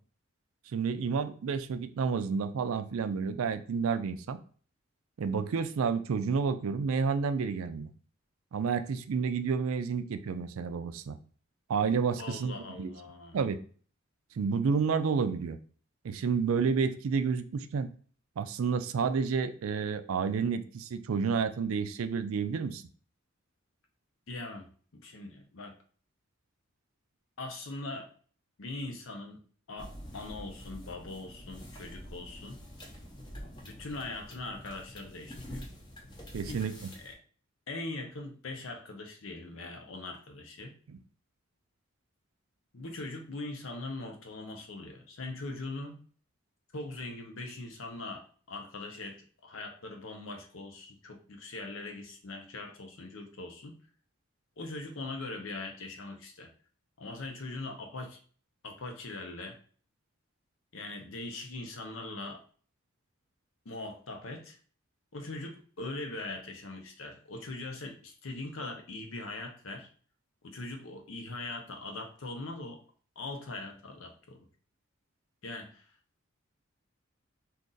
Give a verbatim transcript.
Şimdi imam beş vakit namazında falan filan böyle gayet dindar bir insan. E bakıyorsun abi çocuğuna bakıyorum meyhaneden biri gelmiyor. Ama ertesi günde gidiyor müezzinlik yapıyor mesela babasına. Aile baskısını Allah Allah. tabii. Şimdi bu durumlar da olabiliyor. E şimdi böyle bir etki de gözükmüşken aslında sadece e, ailenin etkisi çocuğun hayatını değiştirebilir diyebilir misin? Diyemem şimdi. Bak, aslında bir insanın a- ana olsun, baba olsun, çocuk olsun bütün hayatını arkadaşları değiştiriyor. Kesinlikle. En yakın beş arkadaşı diyelim veya on arkadaşı. Bu çocuk bu insanların ortalaması oluyor. Sen çocuğunu çok zengin beş insanla arkadaş et, hayatları bambaşka olsun, çok lüks yerlere gitsinler, cart olsun, cürt olsun. O çocuk ona göre bir hayat yaşamak ister. Ama sen çocuğunu apaç, apaçilerle, yani değişik insanlarla muhatap et. O çocuk öyle bir hayat yaşamak ister. O çocuğa sen istediğin kadar iyi bir hayat ver. O çocuk o iyi hayata adapte olmaz, o alt hayata adapte olur. Yani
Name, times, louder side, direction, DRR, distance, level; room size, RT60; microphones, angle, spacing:
voice 1, 0.7-4.4 5.2-7.9 8.5-11.2 11.7-12.9 13.3-13.6 14.4-15.6 16.0-17.9 18.4-22.8 36.3-36.9 40.9-41.0, right 5 dB, 80° right, 10 dB, 0.4 m, -30 dB
voice 2, 12.2-13.4 24.3-24.7 24.9-25.7 27.4-28.1 28.6-29.4 29.7-32.6 33.6-35.6 36.5-36.6 37.0-37.1 37.7-40.7 42.7-46.0 46.7-53.7 54.6-56.5 57.0-58.2 58.6-59.6 60.7-62.4 63.6-64.6 65.1-69.9 70.4-72.8 73.2-74.5 75.4-75.9, left 2 dB, 75° left, 4 dB, 0.7 m, -41 dB
sound 1, 29.8-37.1, equal, 20° left, 0.6 m, -46 dB
2.6 x 2.5 x 3.9 m, 0.44 s
head